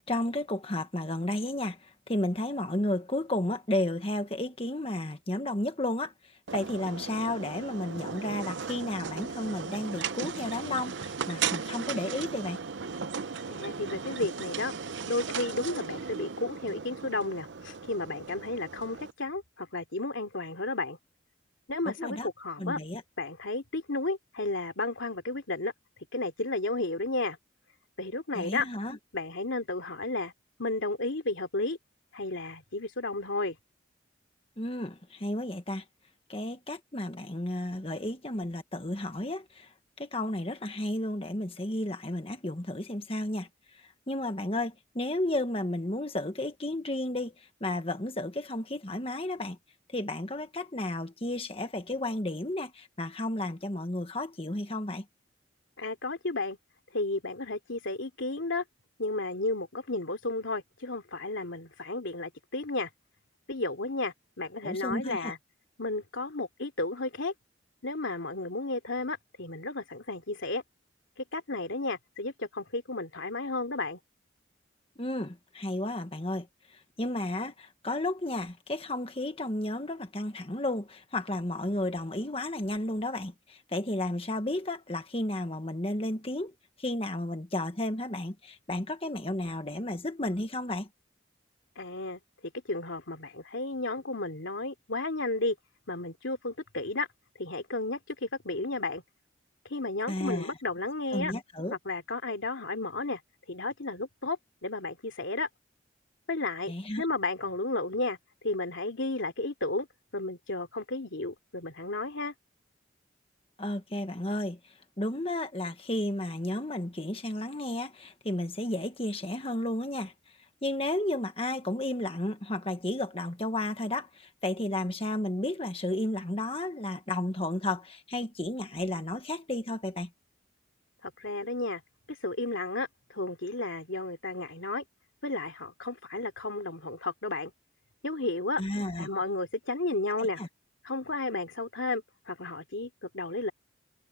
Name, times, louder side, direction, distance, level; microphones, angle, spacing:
voice 1, 0.0-12.6 21.8-22.3 22.6-23.0 28.3-29.0 34.6-35.8 36.3-49.6 49.9-55.0 64.6-65.3 75.0-86.5 86.8-90.9 100.1-100.5 101.1-101.7 106.7-107.0 113.6-120.1 120.6-130.1 138.6-139.1 140.2-140.5, left 1 dB, 30° left, 1.4 m, -33 dB
sound 1, 6.5-19.1, right 6 dB, 75° right, 0.7 m, -36 dB
voice 2, 13.5-14.7 15.1-21.0 21.7-22.8 23.2-25.7 26.1-27.4 28.0-28.6 29.1-30.3 30.6-31.8 32.1-33.6 55.8-56.6 56.9-58.6 59.0-62.9 63.5-65.4 65.8-67.3 67.8-70.6 71.2-74.0 91.8-92.2 92.7-95.5 95.9-97.1 97.4-99.0 99.7-101.3 101.7-103.2 103.5-105.5 106.3-108.2 108.4-109.9 110.1-112.3 131.0-131.8 132.2-134.8 135.2-137.5 138.0-138.6 139.0-140.4 140.8-143.5, left 2 dB, 90° left, 3.0 m, -33 dB
head